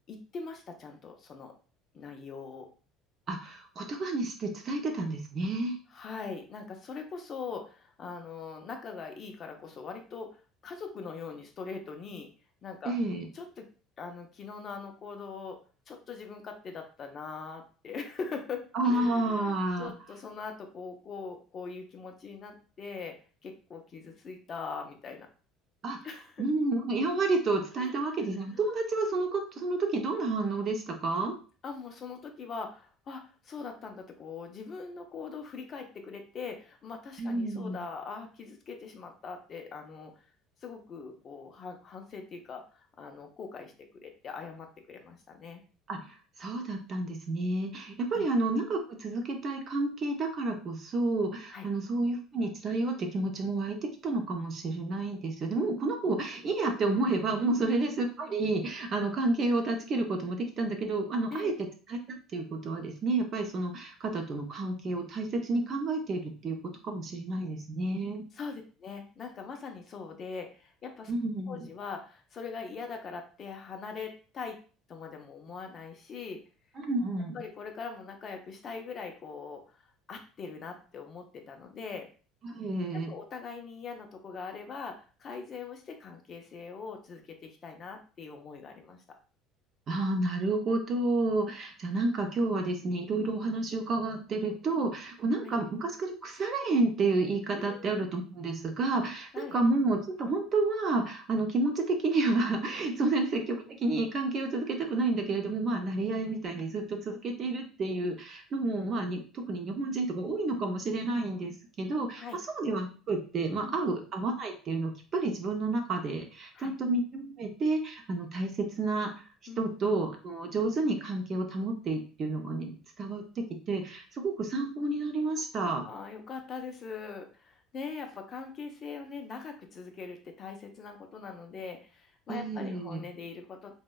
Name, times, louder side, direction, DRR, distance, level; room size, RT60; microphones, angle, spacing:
voice 1, 0.1-1.5 1.9-2.7 5.9-12.3 12.6-12.9 13.3-13.7 14.0-15.6 15.9-25.3 26.0-26.4 27.8-28.2 31.6-40.1 40.6-45.6 48.1-48.3 51.5-51.7 57.4-57.7 61.3-61.5 68.3-71.1 71.5-74.6 74.9-76.4 77.3-82.1 83.1-89.2 95.4-95.6 97.5-98.1 99.3-99.6 102.9-103.0 112.2-112.4 113.6-113.8 116.5-116.7 119.5-119.7 125.8-133.8, left 5 dB, 30° left, 4 dB, 0.4 m, -42 dB
voice 2, 3.3-5.8 12.9-13.3 18.7-19.9 25.8-26.0 26.4-31.3 37.2-37.8 45.9-53.8 54.0-61.5 61.9-66.6 66.8-68.2 71.1-71.6 76.8-77.4 82.4-83.1 89.9-119.1 119.6-125.8 132.3-133.0, right 2 dB, 30° right, 4 dB, 0.4 m, -30 dB
3.5 x 2.0 x 2.2 m, 0.37 s
cardioid pair, 165°, 0 cm